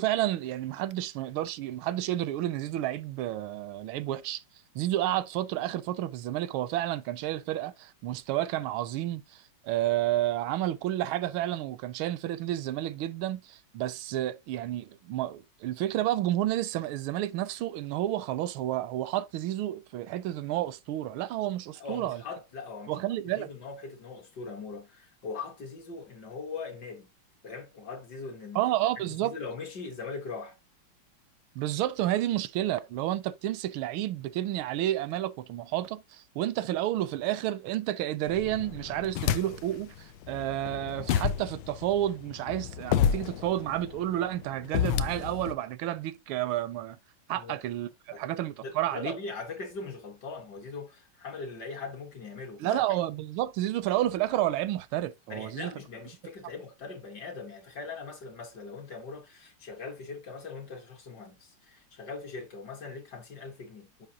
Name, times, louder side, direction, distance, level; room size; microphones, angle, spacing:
voice 1, 0.0-4.4 4.7-22.2 22.9-23.5 28.5-29.3 31.5-47.0 47.3-49.1 52.6-55.7, right 13 dB, 80° right, 1.4 m, -30 dB
voice 2, 21.8-23.0 23.4-27.1 27.4-28.6 29.1-30.6 47.4-47.6 48.1-48.3 48.6-52.8 55.3-64.1, left 4 dB, 55° left, 1.8 m, -41 dB
sound 1, 38.3-39.8 40.2-45.5, left 9 dB, 80° left, 1.0 m, -30 dB
7.4 x 5.4 x 2.7 m
omnidirectional pair, 2.4 m